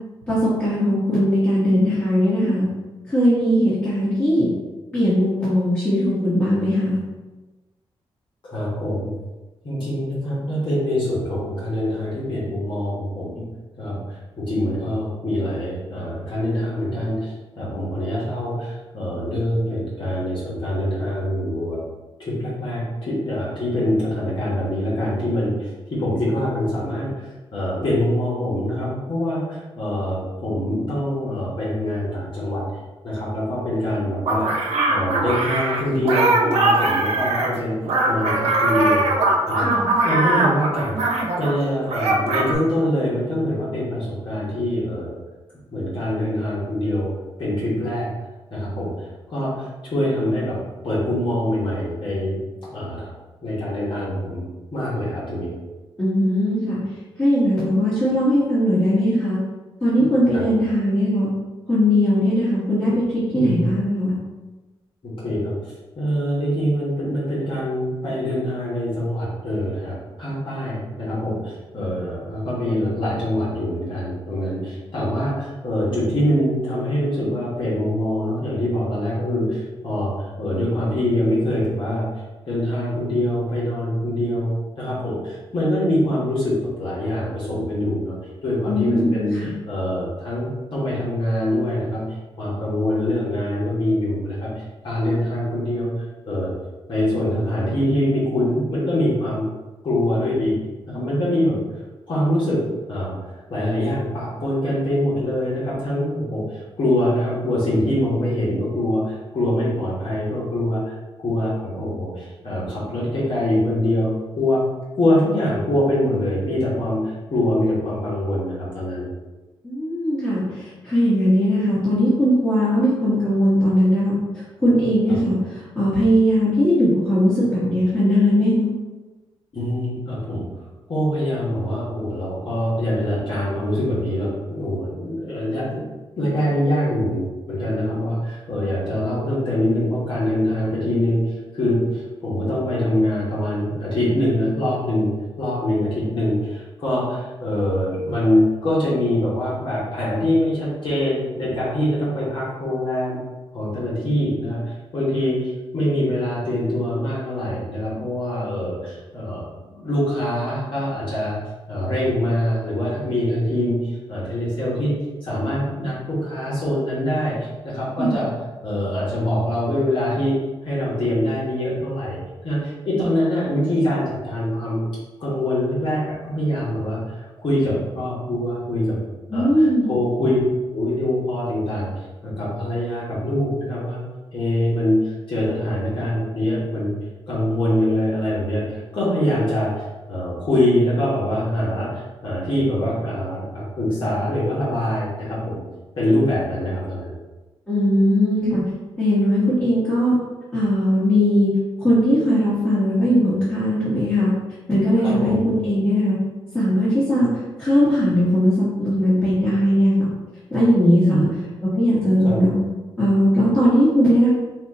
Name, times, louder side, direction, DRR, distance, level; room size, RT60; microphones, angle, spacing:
voice 1, 0.3-2.7 3.1-4.5 4.9-7.0 39.6-39.9 56.0-56.8 57.2-59.4 59.8-61.3 61.7-64.2 88.7-89.5 119.6-120.4 120.8-124.1 124.6-125.4 125.8-128.7 168.0-168.2 179.3-179.9 197.7-198.6 199.0-200.2 200.5-201.5 201.8-204.3 204.7-206.2 206.5-207.3 207.6-209.9 210.5-211.2 211.7-212.6 213.0-214.3, equal, 15° left, -12 dB, 1.4 m, -19 dB
voice 2, 8.4-9.1 9.6-13.4 13.8-21.8 22.2-32.6 33.0-34.5 34.9-37.7 38.0-39.1 39.5-39.8 40.0-45.1 45.7-47.1 47.4-48.1 48.5-50.6 50.8-52.4 52.7-53.1 53.4-54.4 54.7-55.5 60.3-60.5 63.3-63.6 65.0-65.5 65.9-82.1 82.5-88.2 88.4-92.0 92.4-94.5 94.8-95.9 96.3-96.5 96.9-99.4 99.8-100.5 100.9-101.6 102.1-102.6 102.9-103.1 103.5-114.6 114.9-119.1 125.1-125.2 129.5-130.5 130.9-135.8 136.2-141.2 141.5-145.1 145.4-153.2 153.5-159.5 159.7-161.4 161.7-164.9 165.2-168.3 168.6-170.3 170.6-172.2 172.4-174.8 175.2-177.0 177.4-179.0 179.3-180.4 180.7-181.9 182.2-184.0 184.3-186.9 187.3-195.6 195.9-197.1 205.0-205.4 211.1-211.3 212.2-212.4, left 1 dB, 55° left, -8 dB, 1.3 m, -24 dB
sound 1, 34.3-41.6 41.9-42.5, right 2 dB, 90° right, 0.7 m, -21 dB
4.3 x 2.4 x 4.2 m, 1.2 s
wide cardioid pair, 120°, 10 cm